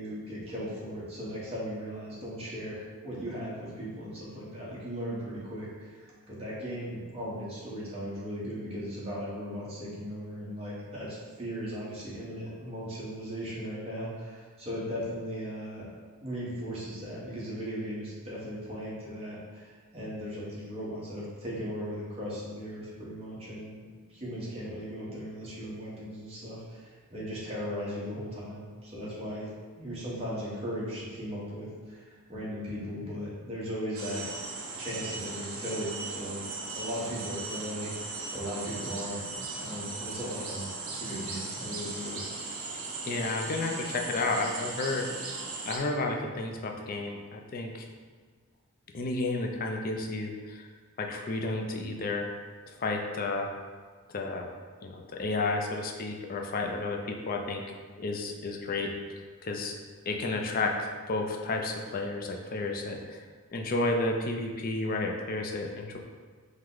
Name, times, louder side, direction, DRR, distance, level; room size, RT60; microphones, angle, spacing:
voice 1, 0.0-15.8 16.2-23.8 24.1-29.5 29.8-34.2 34.8-36.4 36.7-40.7 41.0-42.2, equal, 25° right, -7 dB, 1.1 m, -37 dB
sound 1, 33.9-45.8, right 3 dB, 65° right, 0.6 m, -38 dB
voice 2, 43.0-45.0 45.7-47.9 48.9-50.7 51.0-52.3 52.8-53.5 54.1-54.5 54.8-57.6 58.0-59.7 60.1-60.7 61.1-63.2 63.5-66.0, left 3 dB, 40° left, 2 dB, 0.4 m, -32 dB
4.7 x 2.2 x 3.8 m, 1.5 s
head